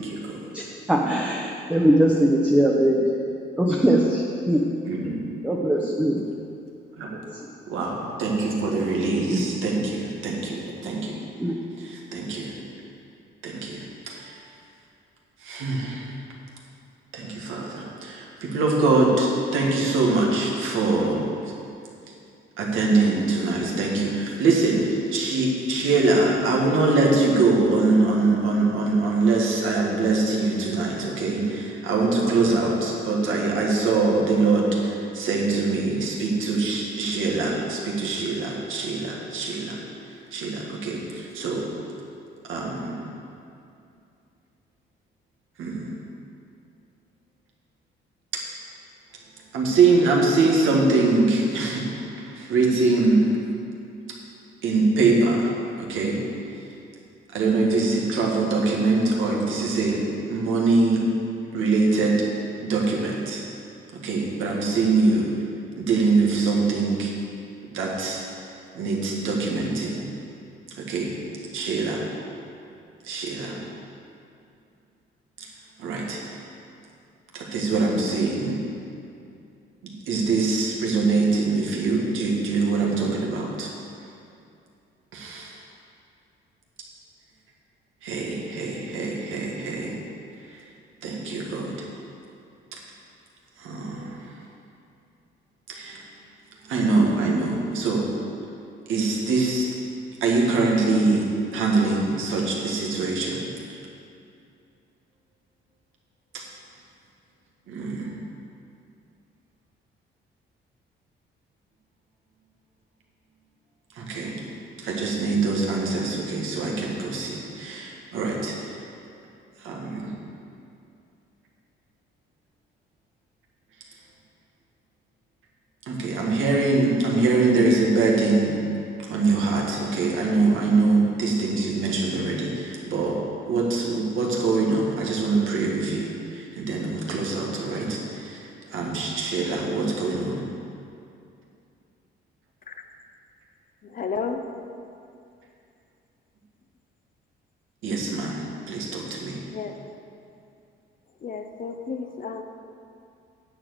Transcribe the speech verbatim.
Let me just take a chair, baby. God bless you. God bless you. Wow. Thank you for the release. Thank you. Thank you. Thank you. Thank you. Thank you. Thank you, Father. People of God, thank you so much for attending tonight. Thank you. Listen, she, Sheila, I will not let you go on, on, on, on, unless I am blessed you tonight, okay? I want to close out, but I, I saw the Lord saying to me, speak to Sheila, speak to Sheila, Sheila, Sheila, Sheila, okay? So, um, hmm. I'm seeing, I'm seeing something written in paper, okay? I don't know if this is a travel document or if this is a money-related document, okay? But I'm seeing you dealing with something that needs documenting, okay? Sheila, Sheila. All right, that is what I'm seeing. Is this resonating with you? Do you, do you know what I'm talking about? Hey, hey, hey, hey, hey. Thank you, Lord. Um, I know, I know. So, is this, are you currently handling such a situation? I just need those answers, okay, so I can proceed. All right. Um, okay, I'm hearing, I'm hearing there is a burden on your heart. Okay, I know, I know these things you mentioned already, but what's what's going on? I just want to pray with you, and then we'll close out. All right. Um, Sheila, what's going on? Hello. Yes, ma'am. Please talk to me. Yes. Yes. So please, um,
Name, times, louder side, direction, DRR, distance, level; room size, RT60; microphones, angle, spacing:
voice 1, 0.0-0.4 4.9-5.3 7.0-7.2 7.7-11.2 11.8-12.6 13.4-14.3 15.4-16.1 17.1-21.2 22.6-39.8 40.3-41.7 42.5-43.1 45.6-45.9 48.3-48.4 49.5-53.3 54.6-55.5 55.8-56.2 57.3-60.0 60.3-61.1 61.5-62.2 62.6-63.4 64.0-65.3 65.8-67.1 67.7-68.2 68.7-70.1 70.8-71.1 71.5-72.1 73.0-73.6 75.4-75.5 75.8-76.2 77.3-78.6 79.8-83.7 85.1-85.5 88.0-90.0 91.0-91.7 93.6-94.2 95.7-96.0 96.7-98.1 98.9-99.7 100.2-101.3 101.5-103.4 106.3-106.4 107.7-108.1 114.0-114.4 114.8-118.8 119.6-120.1 125.9-128.6 129.1-133.2 133.5-138.4 138.7-140.4 147.8-148.4 148.7-149.4, right 3 dB, 85° right, -2 dB, 1.8 m, -23 dB
voice 2, 0.5-3.0 3.6-4.6 5.4-6.2 9.3-9.4 11.4-11.5, right 1 dB, 5° right, -2 dB, 0.9 m, -21 dB
voice 3, 143.8-144.4 149.5-149.9 151.2-152.4, left 5 dB, 45° left, 7 dB, 0.8 m, -32 dB
9.9 x 4.8 x 7.8 m, 2.5 s
cardioid pair, 90°, 20 cm